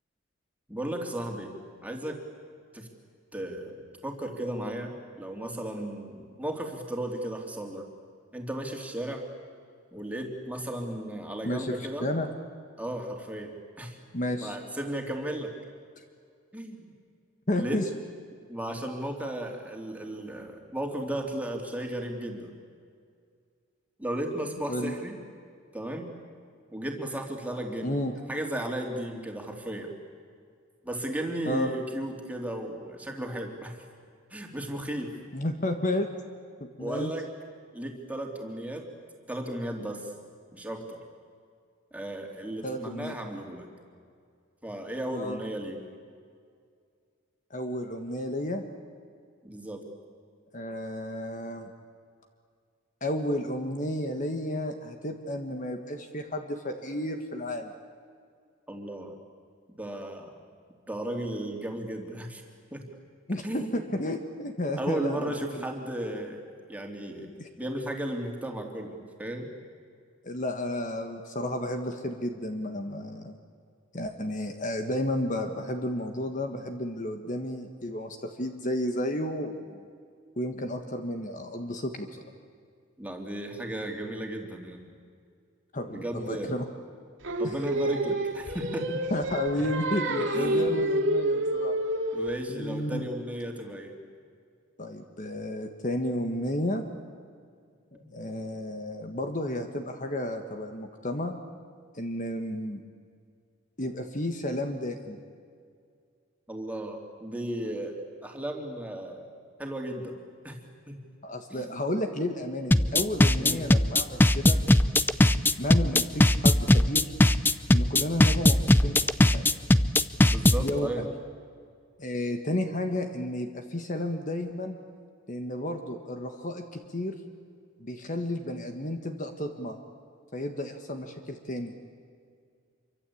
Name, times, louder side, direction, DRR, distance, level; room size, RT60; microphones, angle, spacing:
voice 1, 0.7-1.5 1.8-2.2 2.7-2.9 3.3-7.9 8.3-9.3 9.9-12.1 12.8-14.0 14.4-15.5 16.5-16.9 17.6-17.8 18.5-22.5 24.0-25.2 25.7-26.1 26.7-28.0 28.3-29.9 30.8-33.8 34.3-35.1 36.8-37.3 37.7-38.9 39.3-40.1 40.5-41.0 41.9-43.7 44.6-45.8 49.4-49.9 58.7-59.2 59.8-60.3 60.9-62.4 62.7-62.8 63.4-63.7 64.8-66.4 66.7-67.3 67.6-69.5 83.0-84.9 85.8-86.5 87.4-88.9 90.3-90.8 92.1-93.9 97.9-98.0 106.5-109.3 109.6-110.6 110.9-111.0 111.5-111.7 113.4-113.7 120.3-121.1, right 1 dB, 5° right, 2 dB, 3.1 m, -35 dB
voice 2, 11.4-12.3 14.1-14.6 17.5-17.8 24.7-25.0 27.8-28.1 31.5-31.7 35.3-36.1 36.6-37.1 42.6-43.1 45.1-45.4 47.5-48.6 50.5-51.7 53.0-57.7 63.3-65.6 67.3-67.5 70.2-73.4 73.9-79.9 80.4-82.3 85.7-86.6 89.1-91.8 92.5-93.0 94.8-96.8 97.9-101.4 101.9-102.8 103.8-105.2 111.2-114.6 115.6-117.1 117.7-119.0 119.3-119.5 120.6-120.9 122.0-124.8 125.3-127.2 127.8-129.8 130.3-131.7, left 1 dB, 40° left, 6 dB, 1.6 m, -32 dB
Singing, 87.2-92.4, right 1 dB, 65° right, 2.7 m, -28 dB
sound 1, 112.7-120.7, left 1 dB, 10° left, 0.6 m, -19 dB
27.0 x 24.5 x 8.6 m, 2.2 s
head